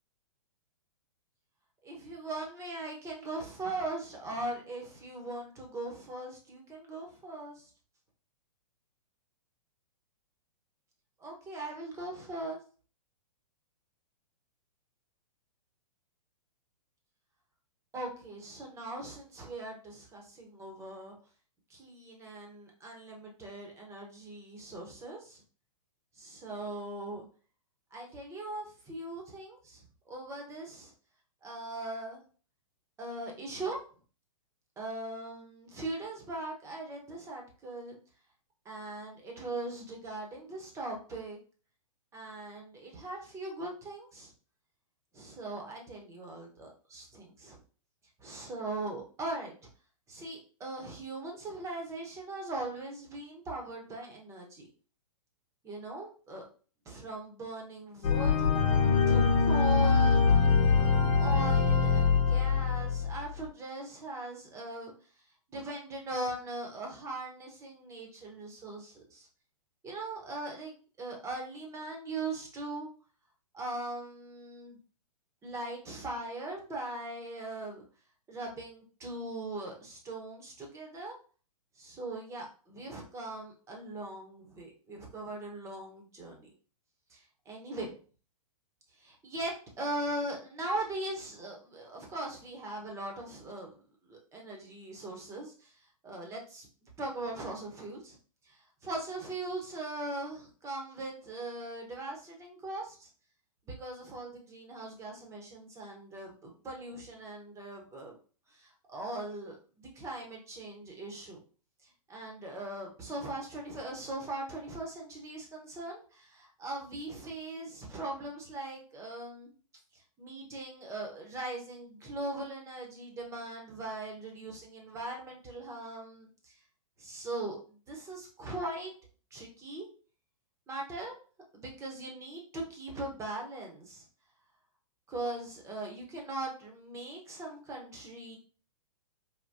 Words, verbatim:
If you want me, I can go first, or if you want to go first, you can go first. Okay, I will go first. Okay, so now since we are discussing over clean and unlimited energy sources, so I'll tell you a few things over this uh, uh, issue. Um, few days back, I read this article and it was regarding this topic and it had few good things. So I tell you all those things. So, alright. See, uh, human civilization has always been powered by energy. You know, uh, from burning wood to coal, oil, and gas, our progress has uh, depended on uh, uh, harnessing nature resources. You know, uh, like uh, early man used to um, light fire by uh, rubbing two stones together. So, yeah, we've come a long way. We've covered a long journey. Anyway, yet uh, nowadays, uh, of course, we have a lot of uh, energy sources. Uh, let's talk about fossil fuels. Fossil fuels uh, come with uh, devastating costs because of all the greenhouse gas emissions and uh, p- pollution and uh, uh, all the climate change issue. And uh, so far, twenty-first, so far, twenty-first century is concerned, uh, we face problems like um, meeting uh, rising global energy demand while reducing environmental harm. So this is quite tricky matter because you need to keep a balance because uh, you cannot make some country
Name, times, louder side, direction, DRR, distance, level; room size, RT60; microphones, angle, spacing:
voice 1, 1.8-7.7 11.2-12.6 17.9-21.2 21.7-25.4 26.1-27.2 27.9-30.9 31.4-32.2 33.0-33.8 34.8-38.0 38.6-41.4 42.1-44.3 45.1-47.6 48.2-49.5 50.1-54.7 55.6-56.5 56.9-58.5 59.1-60.2 60.8-64.9 65.5-69.3 69.8-72.9 73.5-74.8 75.4-77.8 78.3-81.2 81.8-86.5 87.1-87.9 89.0-93.8 94.1-96.7 97.0-98.2 98.4-103.1 103.7-108.1 108.5-111.4 111.8-119.5 119.9-126.6 127.0-127.6 127.9-128.9 129.3-129.9 130.7-131.2 131.5-134.0 135.1-138.4, right 2 dB, 15° right, 0 dB, 0.8 m, -40 dB
sound 1, 58.0-63.2, left 5 dB, 60° left, 0.9 m, -24 dB
3.5 x 2.1 x 2.7 m, 0.39 s
hypercardioid pair, 130°, 18 cm